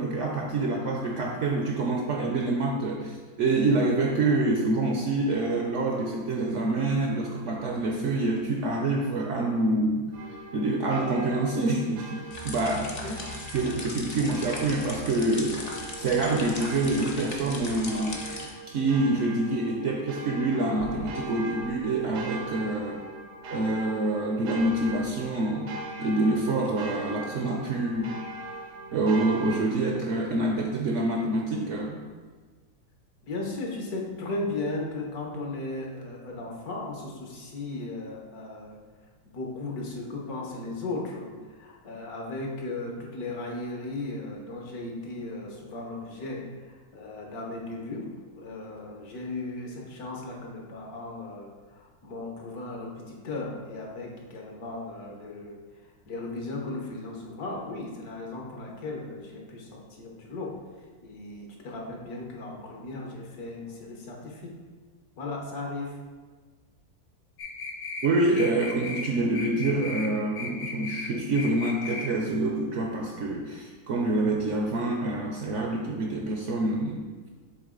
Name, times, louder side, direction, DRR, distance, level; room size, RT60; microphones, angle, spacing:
voice 1, 0.0-10.0 10.5-13.2 13.5-23.0 23.5-25.7 26.0-28.1 28.9-32.0 68.0-77.1, right 2 dB, 65° right, 1 dB, 0.7 m, -26 dB
batignolles bells, 10.1-29.6, right 2 dB, 85° right, 1.4 m, -41 dB
sound 1, 12.3-18.5, left 2 dB, 45° left, 0.8 m, -38 dB
voice 2, 33.2-38.8 39.3-48.1 48.4-55.6 56.1-64.5 65.2-65.9, left 2 dB, 70° left, 0 dB, 1.4 m, -36 dB
sound 2, 67.4-68.1 68.3-69.1 69.3-70.1 70.4-71.1 71.3-72.1, left 4 dB, 85° left, 1.4 m, -36 dB
7.1 x 3.6 x 3.7 m, 1.4 s
omnidirectional pair, 1.7 m